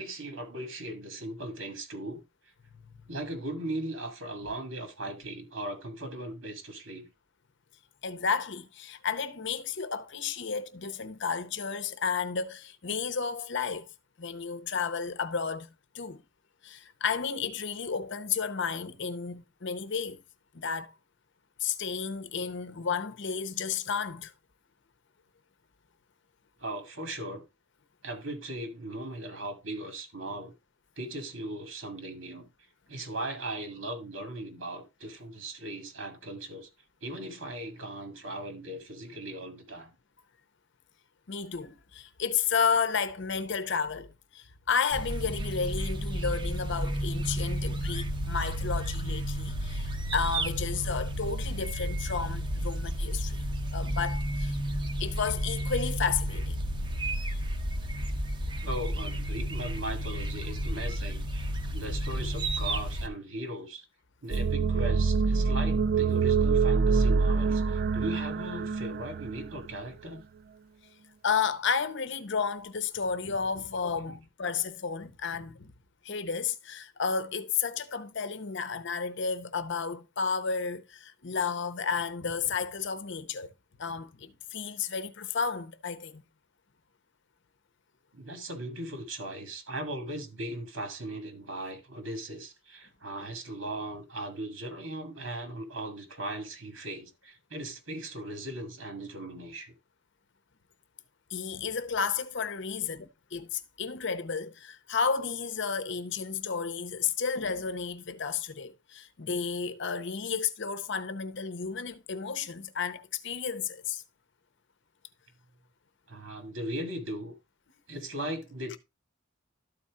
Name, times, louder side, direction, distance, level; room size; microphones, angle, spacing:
voice 1, 0.0-2.2 3.1-7.1 26.6-27.4 28.0-30.5 31.0-32.5 32.9-36.7 37.0-39.9 58.6-61.4 61.7-63.8 64.2-70.2 74.0-74.2 88.1-99.7 116.1-117.4 117.9-118.8, right 1 dB, 75° right, 2.0 m, -38 dB
voice 2, 2.7-3.1 8.0-13.9 14.2-16.2 16.6-20.2 20.5-20.9 21.6-24.3 41.3-56.6 57.3-57.4 71.2-75.7 76.0-83.5 83.8-86.2 101.3-114.0, left 6 dB, 60° left, 0.8 m, -32 dB
sound 1, 44.9-63.1, right 1 dB, 25° right, 0.8 m, -32 dB
sound 2, 64.3-69.8, right 5 dB, 50° right, 0.3 m, -25 dB
13.0 x 4.3 x 3.6 m
head